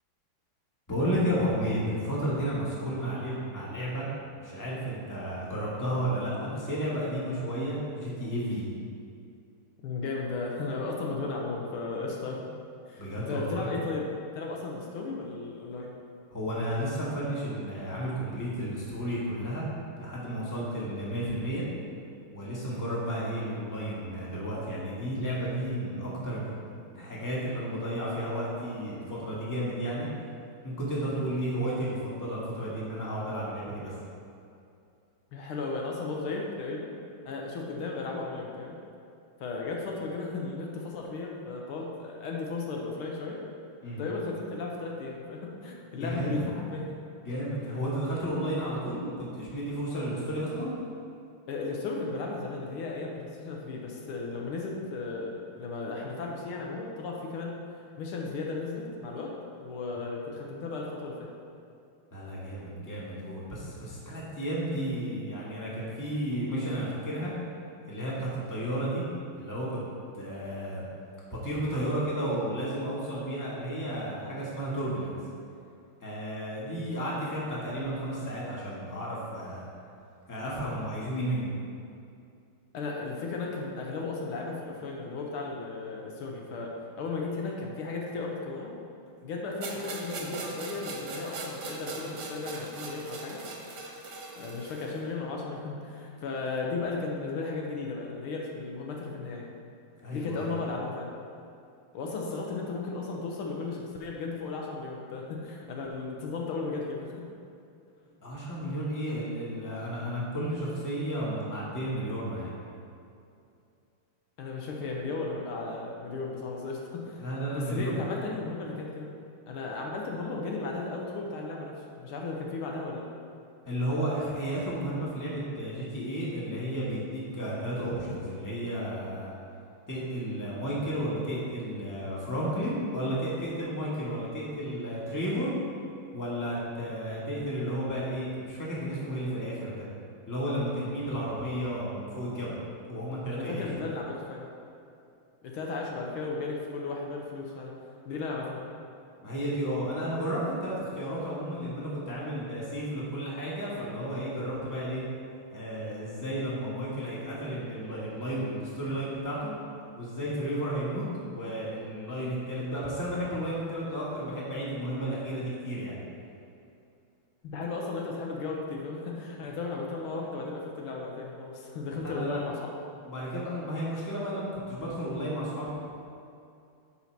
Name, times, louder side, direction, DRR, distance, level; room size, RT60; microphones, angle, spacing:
voice 1, 0.9-4.1 4.4-8.7 13.0-13.7 16.3-19.7 20.0-21.7 22.3-30.1 30.6-33.9 43.8-44.0 45.9-46.5 47.2-50.7 62.1-67.3 67.9-69.0 69.4-69.8 70.1-70.8 71.3-75.1 76.0-79.7 80.3-81.5 100.0-100.5 108.2-112.5 117.2-118.3 123.6-129.3 129.9-135.5 136.1-139.8 140.3-142.6 142.8-143.7 149.2-155.0 155.5-159.5 160.0-166.0 172.0-172.4 173.0-175.7, equal, 10° left, -6 dB, 1.4 m, -32 dB
voice 2, 9.8-12.6 12.9-15.9 35.3-36.9 37.3-38.8 39.4-43.4 44.0-47.0 51.5-57.6 58.0-59.3 59.6-61.3 82.7-88.7 89.2-93.4 94.4-99.5 100.1-101.1 101.9-107.3 114.4-117.2 117.5-119.1 119.5-123.1 143.3-144.5 145.4-147.7 148.1-148.6 167.5-172.6, left 3 dB, 75° left, -1 dB, 1.8 m, -35 dB
sound 1, 89.6-95.0, right 3 dB, 60° right, 1.4 m, -39 dB
11.0 x 4.3 x 4.6 m, 2.5 s
omnidirectional pair, 2.4 m